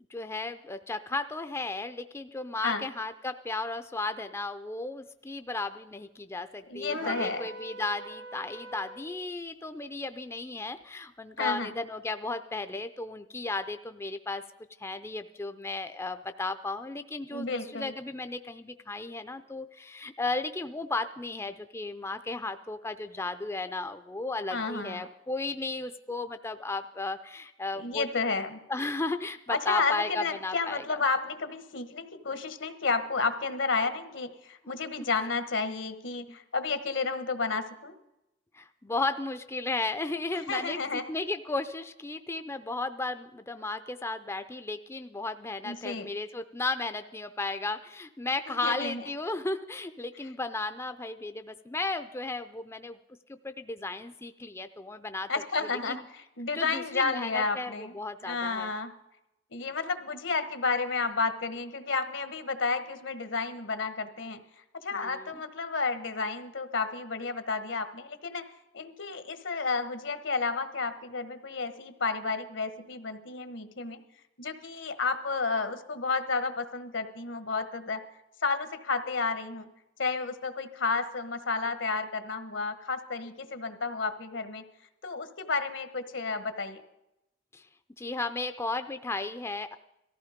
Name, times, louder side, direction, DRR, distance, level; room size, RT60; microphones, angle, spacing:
voice 1, 0.1-14.4 14.8-28.1 28.7-31.0 35.0-35.1 36.3-36.4 38.5-53.0 53.3-55.3 55.6-56.0 56.5-58.7 64.9-65.4 87.5-87.7 88.0-89.8, left 2 dB, 15° left, 9 dB, 0.5 m, -34 dB
voice 2, 6.7-7.5 11.4-11.7 17.3-17.9 24.5-25.1 27.7-28.6 29.5-37.9 40.3-41.1 45.6-46.1 48.5-49.0 55.3-57.9 58.2-58.9 59.5-64.4 64.8-68.5 68.7-74.0 74.4-78.0 78.4-79.7 80.0-84.6 85.0-86.8, left 4 dB, 75° left, 10 dB, 1.3 m, -31 dB
sound 1, 6.9-9.1, right 1 dB, 90° right, 5.3 m, -40 dB
18.5 x 14.5 x 5.1 m, 0.88 s
head